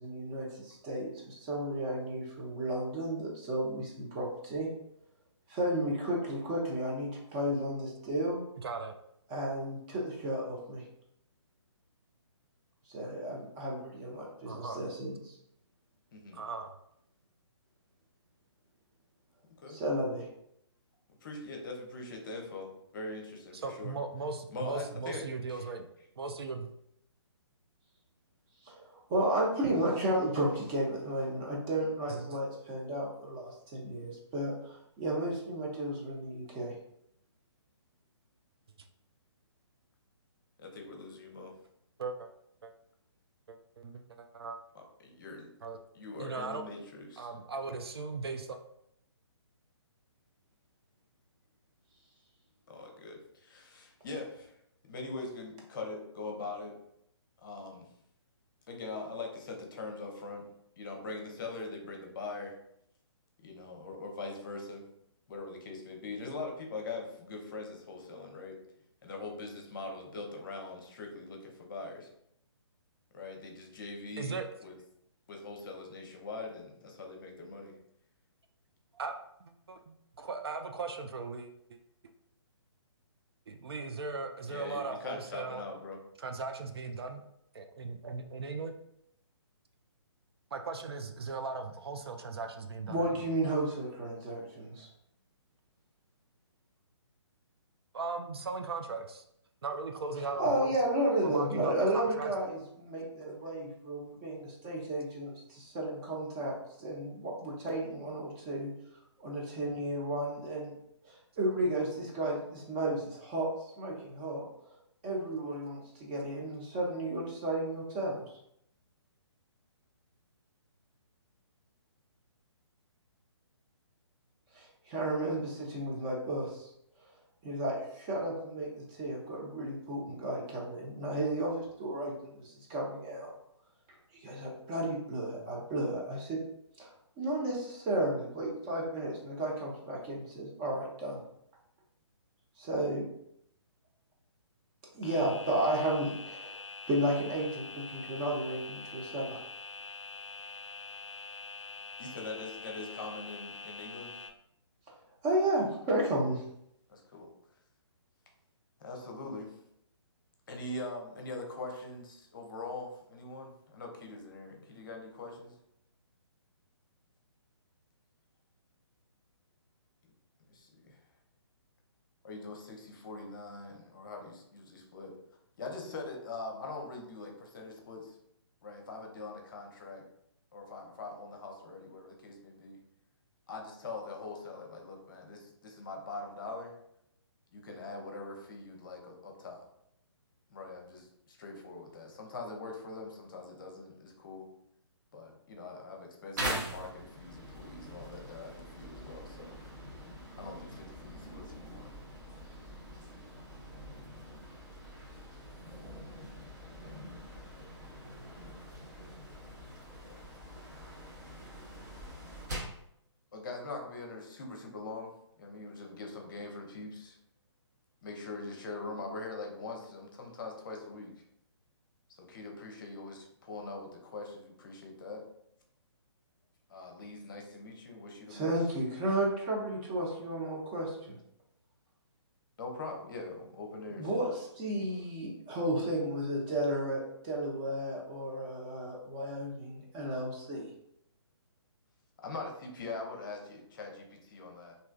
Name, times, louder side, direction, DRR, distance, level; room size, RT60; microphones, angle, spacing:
voice 1, 0.0-4.7 5.5-8.4 9.3-10.8 12.9-15.4 19.7-20.3 28.6-36.7 92.9-94.9 100.4-108.7 109.2-110.7 111.0-114.4 115.0-118.3 124.5-126.7 127.4-133.3 134.2-136.4 136.8-136.9 137.2-141.2 142.6-143.1 144.9-146.6 146.9-149.4 155.2-156.4 228.3-231.2 233.9-240.7, right 1 dB, 20° right, -2 dB, 0.6 m, -33 dB
voice 2, 8.6-8.9 14.5-14.8 16.3-16.7 23.6-25.9 26.2-26.7 32.1-32.4 42.0-42.3 42.6-42.7 43.5-44.6 45.6-45.8 46.2-46.6 47.2-48.6 74.2-74.5 78.9-79.1 79.4-81.8 83.5-85.6 86.2-87.2 87.5-88.8 90.5-93.0 97.9-99.2 99.6-100.8 101.2-102.3, right 4 dB, 55° right, 6 dB, 0.4 m, -38 dB
voice 3, 21.2-23.9 24.5-25.2 25.5-25.7 40.6-41.5 44.7-45.5 45.9-47.3 52.7-54.5 54.8-56.8 57.4-57.9 58.7-60.5 60.8-62.6 63.4-64.8 65.3-68.6 69.0-72.1 73.1-74.3 74.6-74.7 75.3-77.8 84.5-86.0 103.1-103.2 152.0-154.2 156.9-157.3 158.8-159.5 160.5-165.5 170.5-171.0 172.2-175.2 175.6-178.2 178.6-180.1 180.5-182.8 183.5-186.7 187.5-189.6 190.5-194.5 195.1-199.6 200.4-201.9 202.7-202.8 210.0-210.2 213.3-217.2 218.0-221.1 222.2-225.3 226.7-228.6 232.6-234.1 242.2-244.7, left 3 dB, 45° left, 1 dB, 0.7 m, -42 dB
Electric Hair Clipper, 145.0-154.3, left 4 dB, 80° left, 0.4 m, -45 dB
sound 1, 196.4-212.8, equal, 40° right, 1.0 m, -43 dB
3.3 x 2.7 x 2.3 m, 0.74 s
figure-of-eight pair, 135°, 15 cm